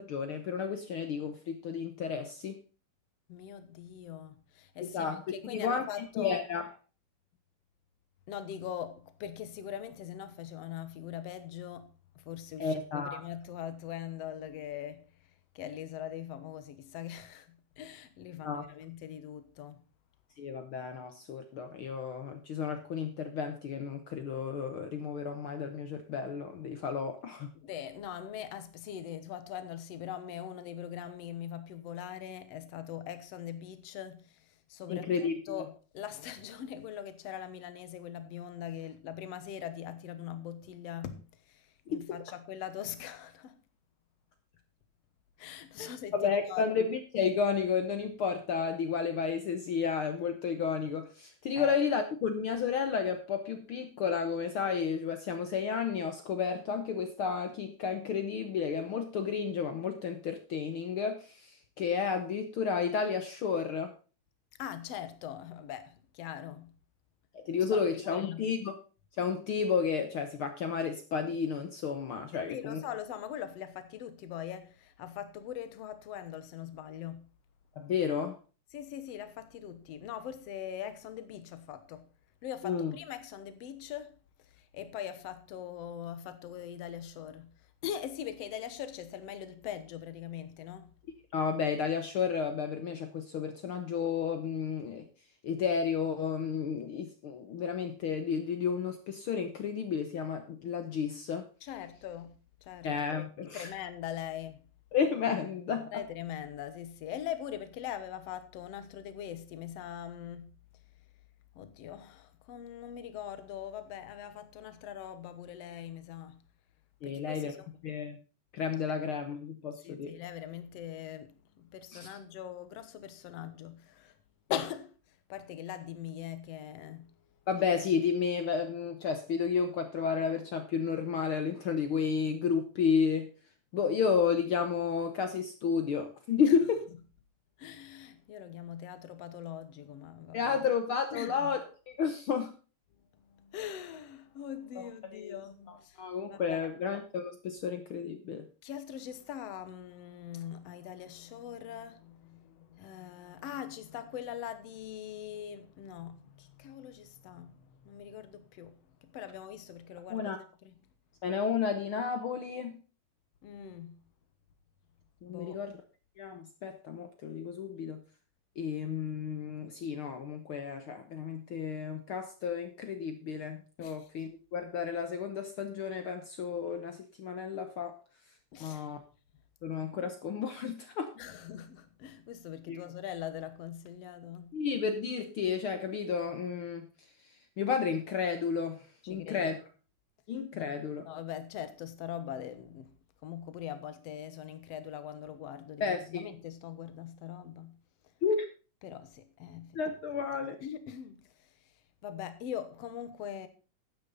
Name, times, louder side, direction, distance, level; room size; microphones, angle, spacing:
voice 1, 0.0-2.6 4.8-5.9 6.2-6.6 12.6-13.2 18.4-18.6 20.4-27.5 34.9-35.6 41.9-42.2 45.8-63.9 67.3-68.8 69.2-72.8 77.8-78.4 82.6-82.9 91.3-95.0 95.4-101.4 102.8-103.7 104.9-105.9 117.0-117.5 117.8-118.2 118.5-120.1 121.9-122.1 127.5-133.3 133.7-136.8 140.3-141.6 142.0-142.5 145.1-145.3 146.0-148.5 160.1-160.4 161.2-162.8 165.2-165.8 166.2-168.0 168.6-178.0 178.6-179.0 179.6-181.1 182.7-182.8 184.5-186.9 187.6-189.6 190.3-191.0 195.8-196.2 198.2-198.4 199.7-200.6, left 6 dB, 80° left, 1.2 m, -32 dB
voice 2, 3.3-6.4 8.3-15.1 15.6-19.8 27.5-34.4 34.7-43.6 45.4-46.7 51.5-51.8 64.6-66.7 67.5-68.4 72.5-77.3 78.7-82.1 82.4-84.1 84.6-87.5 87.8-90.9 101.6-103.3 103.5-104.6 105.9-110.5 111.6-116.4 117.0-117.7 118.9-119.0 119.8-124.2 124.5-125.0 125.3-127.1 136.4-136.6 137.6-140.6 141.1-141.5 143.2-146.6 148.6-160.8 163.4-164.0 165.3-165.6 173.8-174.1 178.5-178.9 179.9-180.1 181.2-184.6 189.0-189.6 190.5-190.7 191.1-192.9 193.2-197.8 198.8-199.7 200.6-201.2 202.0-203.5, left 10 dB, 60° left, 1.9 m, -42 dB
12.0 x 9.4 x 4.0 m
omnidirectional pair, 3.7 m